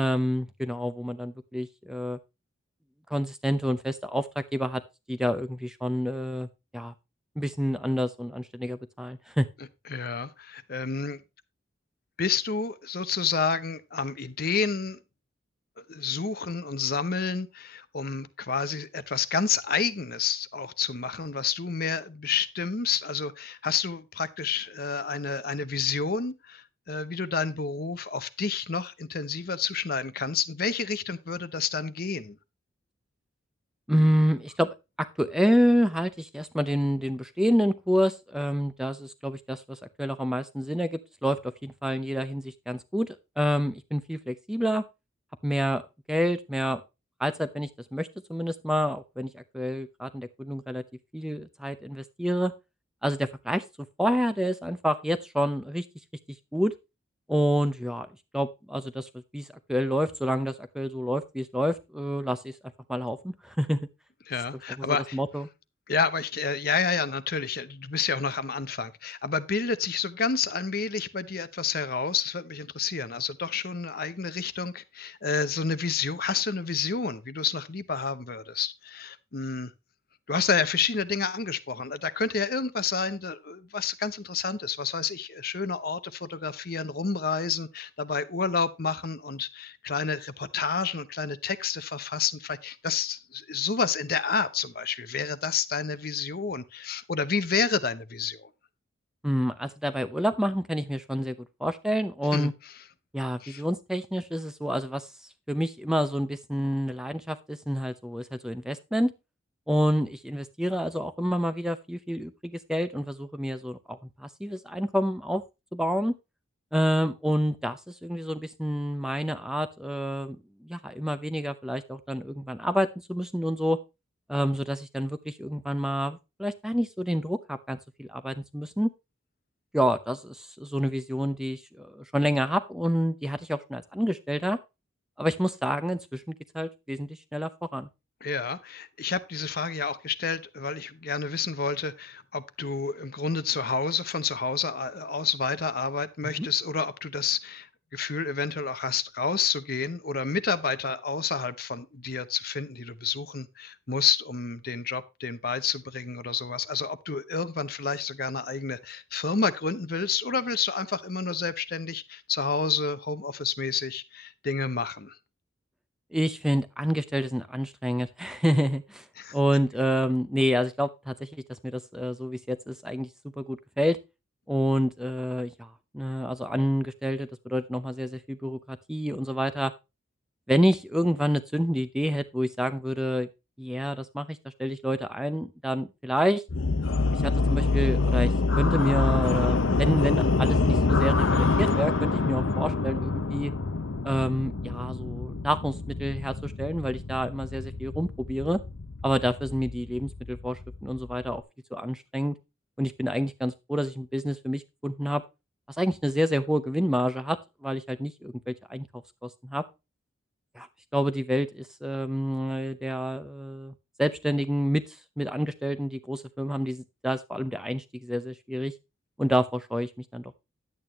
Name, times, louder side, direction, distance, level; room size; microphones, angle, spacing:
voice 1, 0.0-2.2 3.1-4.8 5.1-6.5 6.7-6.9 7.4-9.5 33.9-44.8 45.4-45.8 46.1-46.8 47.2-50.8 51.1-52.5 53.0-53.6 54.0-55.8 56.5-56.7 57.3-58.1 58.3-62.5 62.9-63.9 64.8-65.5 99.2-102.5 103.1-105.1 105.5-109.1 109.7-115.4 115.7-116.1 116.7-120.4 120.6-123.8 124.3-128.9 129.7-134.6 135.2-137.9 146.4-146.5 166.1-169.0 169.3-173.1 173.4-174.0 174.5-179.7 180.5-183.3 183.6-186.4 187.2-193.5 194.0-198.6 199.0-201.4 201.7-202.3 202.8-205.2 205.8-209.6 210.5-210.7 210.9-213.7 214.0-214.8 215.2-218.7 219.2-220.3, equal, 5° right, 0.7 m, -28 dB
voice 2, 9.9-11.2 12.2-15.0 15.8-32.4 64.3-65.2 65.9-79.7 80.3-98.5 102.3-102.5 103.4-103.6 138.2-165.2 169.2-169.4, left 5 dB, 50° left, 0.8 m, -29 dB
sound 1, 186.5-201.4, left 3 dB, 90° left, 0.8 m, -26 dB
10.5 x 8.9 x 3.0 m
head